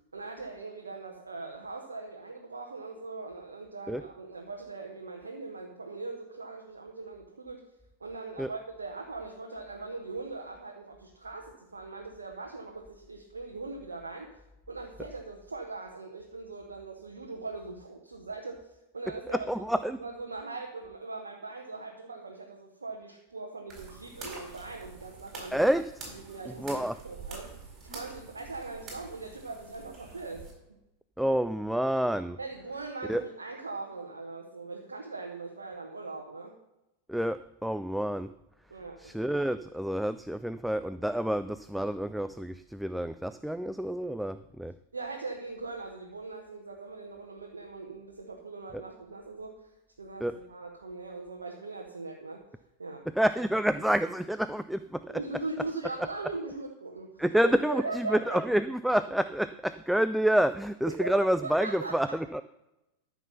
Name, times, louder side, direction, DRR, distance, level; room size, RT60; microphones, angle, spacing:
voice 1, 0.1-7.6 8.0-14.3 14.7-19.5 20.0-25.6 26.1-27.5 27.9-30.5 32.4-36.5 38.7-39.2 44.9-49.7 50.0-52.4 52.8-53.1 55.1-58.4 60.8-61.9, right 3 dB, 75° right, 1 dB, 1.2 m, -40 dB
voice 2, 19.3-20.0 25.5-25.9 26.5-27.0 31.2-32.4 33.1-33.2 37.1-38.3 39.0-44.7 48.7-48.8 50.2-50.3 53.2-55.0 57.2-62.4, right 1 dB, ahead, 13 dB, 0.3 m, -28 dB
sound 1, 23.7-30.5, right 3 dB, 25° right, 4.3 m, -46 dB
13.5 x 6.1 x 5.6 m, 0.92 s
figure-of-eight pair, 90°, 0 cm